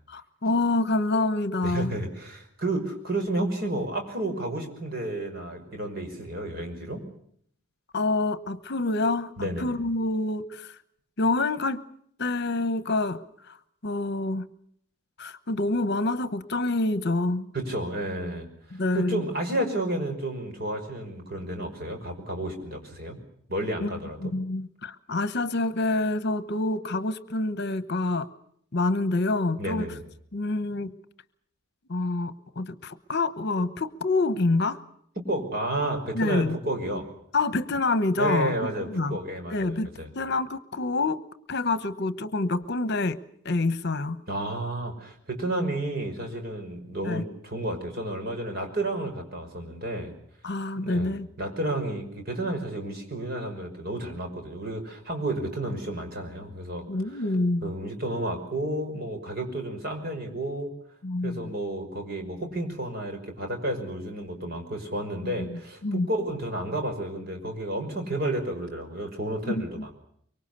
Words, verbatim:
어 감사합니다. 네. 그, 그러시면 혹시 뭐 앞으로 가고 싶은 데나 이런 데 있으세요? 여행지로? 어 앞으로요? 네네네. 앞으로 여행 갈 데가 어 너무 많아서 걱정이죠. 그쵸, 예. 그 좀 네. 아시아 지역에는 좀 좋아하시는 그런 데는 없어요? 가보, 가보고 싶은 데 없으세요? 멀리 안 가더라도? 음, 아시아 지역에서도 가고 싶은 데가 많은데요. 좀, 네네네. 음, 어, 어디, 푸카, 어, 푸꾸옥인가? 푸꾸옥, 아, 베트남의 네. 푸꾸옥이요. 아, 예, 베트남이죠. 맞아요. 베트남. 푸꾸옥, 예, 네, 맞아요. 맞아요. 베트남 푸꾸옥 해가지고 조금 몇 군데에 있어요. 아, 베트남이 사실은 네. 너무 좋은 것 같아요. 저는 얼마 전에 나트랑을 갔다 왔었는데, 아, 네, 네네. 나트랑이, 이 베트남이 사실 음식이 우리나라 사람들한테 너무 잘 맞거든요. 우리 한국에도 베트남 음식점 많잖아요. 그래서 그 음, 음식도 너무 맞고, 뭐 가격도 좀 싼 편이고, 그래서 음, 뭐 거기 뭐 호핑 투어나 이렇게 바닷가에서 놀 수 있는 것도 많고 해서 좋았는데, 음, 푸꾸옥은 저는 안 가봤어요. 근데 거기가 엄청 개발됐다 그러더라고요. 좋은 호텔들도 음. 많고.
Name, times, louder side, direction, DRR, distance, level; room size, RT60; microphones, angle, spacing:
voice 1, 0.1-1.9 7.9-10.7 11.2-11.8 12.2-13.2 13.5-13.6 13.8-14.5 15.2-17.5 18.7-19.2 23.8-23.9 24.2-28.3 28.7-29.9 30.3-30.9 31.9-34.8 36.1-36.6 37.3-38.5 38.9-39.2 39.5-39.9 40.1-43.2 43.4-44.2 47.0-47.2 50.4-51.3 56.9-57.7 61.0-61.5 65.4-66.1 69.5-69.6, left 2 dB, 50° left, 14 dB, 1.0 m, -27 dB
voice 2, 1.6-7.0 9.4-9.7 17.5-18.5 18.9-23.2 23.5-24.3 29.6-30.0 35.3-37.1 38.2-39.7 40.0-40.1 44.3-50.1 50.8-51.1 51.4-57.2 57.6-60.7 61.2-69.9, right 1 dB, 45° right, 4 dB, 5.7 m, -31 dB
24.5 x 24.0 x 6.8 m, 0.67 s
head